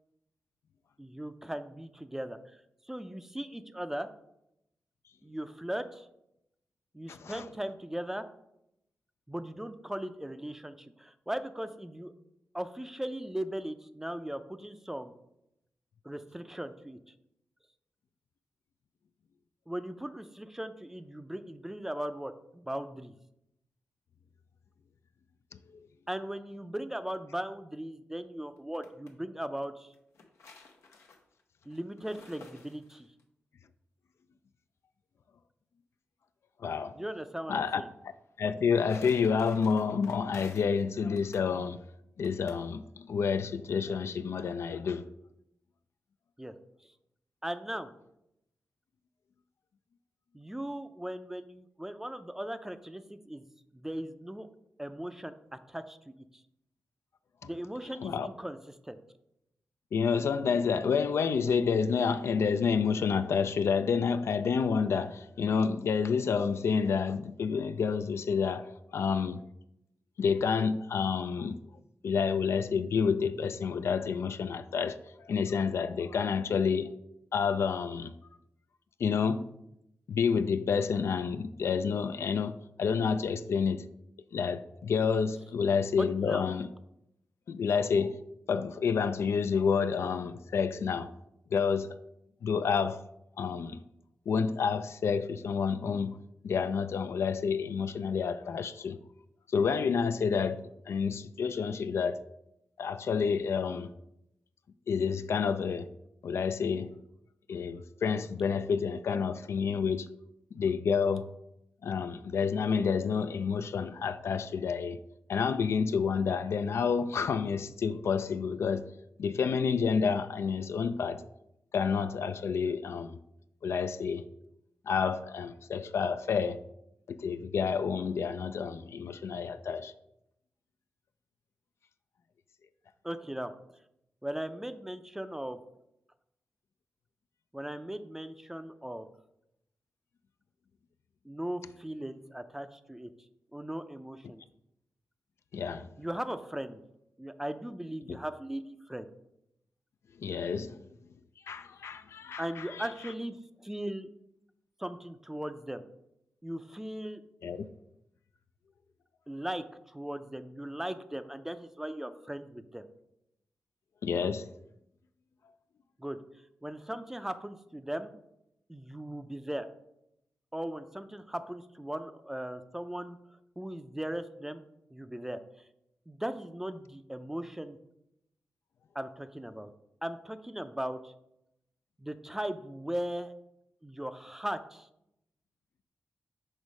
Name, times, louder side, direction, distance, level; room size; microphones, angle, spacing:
voice 1, 1.0-2.4 2.9-4.1 5.2-6.1 6.9-8.3 9.3-12.1 12.5-15.1 16.0-17.0 19.7-23.1 26.1-29.9 31.7-33.1 36.9-37.9 46.4-46.5 47.4-47.9 50.3-53.4 53.7-54.5 54.8-56.1 57.4-58.6 58.8-59.0 86.0-86.4 133.0-133.5 134.2-135.6 137.5-139.1 141.2-143.1 143.5-144.4 146.0-146.8 147.2-149.1 152.4-154.1 154.8-155.8 156.4-157.2 159.3-162.9 166.0-166.2 166.6-168.2 168.7-169.7 170.5-173.2 173.6-174.6 174.9-175.4 176.1-177.8 178.9-179.7 180.0-181.1 182.0-183.3 183.8-184.9, right 1 dB, 10° right, 0.5 m, -38 dB
voice 2, 7.1-7.5 25.7-25.9 36.6-37.0 37.5-37.8 38.4-41.8 42.2-45.1 57.4-57.5 58.0-58.3 59.9-69.4 70.2-71.6 72.0-76.9 77.3-78.1 79.0-79.5 80.1-83.9 84.3-86.7 87.5-88.2 88.5-91.1 91.5-92.0 92.4-93.0 93.4-93.8 94.3-96.2 96.4-99.0 99.5-102.2 102.8-103.9 104.9-105.9 106.2-106.9 107.5-110.1 110.6-111.3 111.8-115.0 115.3-118.9 119.2-121.2 121.7-123.2 123.6-124.2 124.9-126.6 127.1-129.9 145.5-145.9 148.1-148.2 150.2-150.8 151.5-152.9 157.4-157.7 164.0-164.5, left 6 dB, 70° left, 0.3 m, -29 dB
sound 1, 28.6-29.1 29.9-33.2 38.4-40.8 41.2-41.5 42.2-42.7, left 3 dB, 90° left, 0.8 m, -53 dB
6.3 x 3.1 x 5.2 m
cardioid pair, 60°, 5 cm